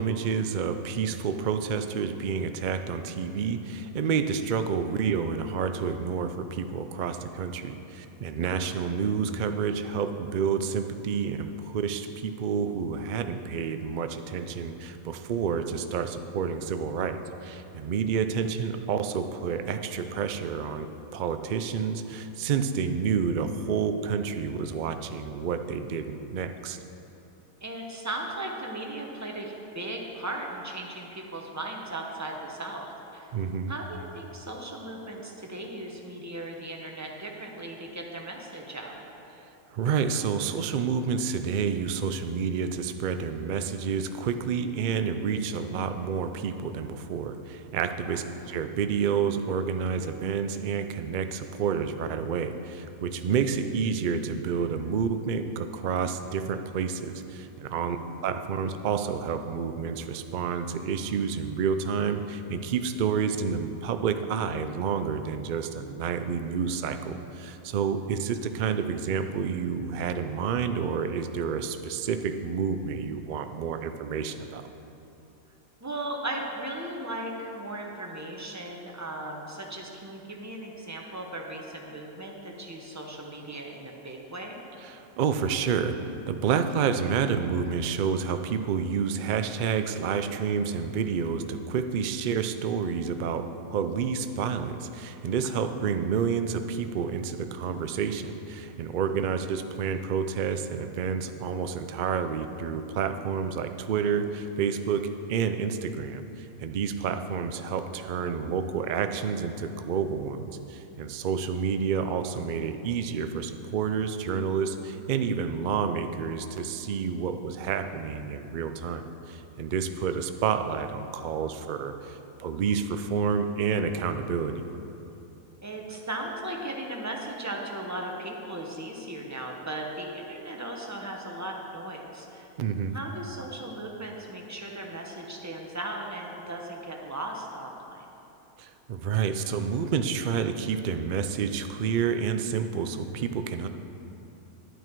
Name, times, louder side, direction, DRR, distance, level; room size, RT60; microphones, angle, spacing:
voice 1, 0.0-26.8 33.3-33.7 39.7-58.0 58.2-74.7 84.8-86.0 86.3-124.5 132.6-133.0 138.6-143.7, right 6 dB, 70° right, 8 dB, 0.4 m, -29 dB
voice 2, 27.6-33.3 33.7-39.0 48.1-48.2 57.9-58.3 75.8-84.6 95.4-95.8 107.1-107.2 119.9-120.1 125.6-132.5 132.9-138.1, right 1 dB, 15° right, 0 dB, 0.8 m, -37 dB
11.0 x 9.2 x 4.6 m, 2.9 s
omnidirectional pair, 1.5 m